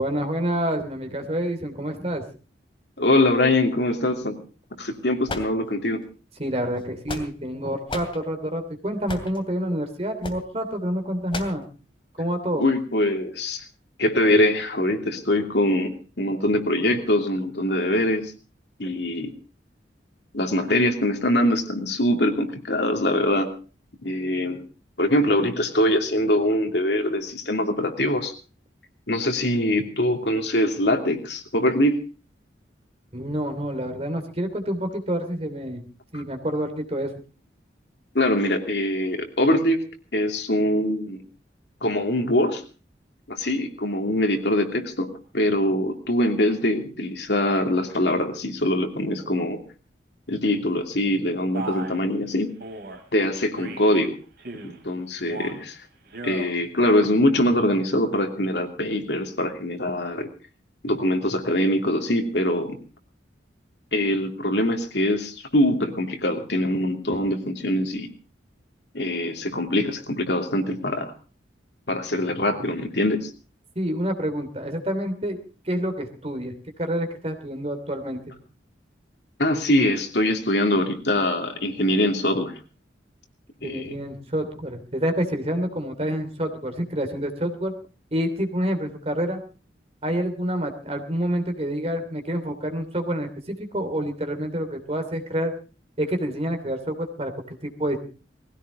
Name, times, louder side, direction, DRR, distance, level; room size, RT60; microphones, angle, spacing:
voice 1, 0.0-2.2 6.4-11.7 12.2-12.7 33.1-35.9 36.1-37.1 73.7-75.4 75.6-78.2 83.6-87.7 88.1-89.4 90.0-95.5 96.0-98.0, equal, 35° right, 7 dB, 2.8 m, -28 dB
voice 2, 3.0-4.4 4.8-6.0 12.6-13.6 14.0-18.3 18.8-19.3 20.3-23.5 24.0-24.6 25.0-28.3 29.1-32.0 38.1-39.8 40.1-41.2 41.8-42.6 43.3-49.6 50.3-52.5 53.1-54.2 54.6-55.8 56.2-60.3 60.8-62.8 63.9-68.1 68.9-71.1 71.9-73.3 79.4-82.5 83.6-83.9, left 1 dB, 65° left, 4 dB, 2.8 m, -23 dB
sound 1, 5.3-6.0 6.8-7.5 7.9-8.2 9.1-9.4 10.2-10.5 11.3-11.6, left 2 dB, 30° left, 2.7 m, -33 dB
Male speech man speaking, 51.5-52.0 52.6-53.0 53.6-54.0 54.4-54.8 55.2-55.7 56.1-56.5, right 3 dB, 55° right, 3.0 m, -36 dB
20.0 x 16.5 x 4.0 m, 0.36 s
head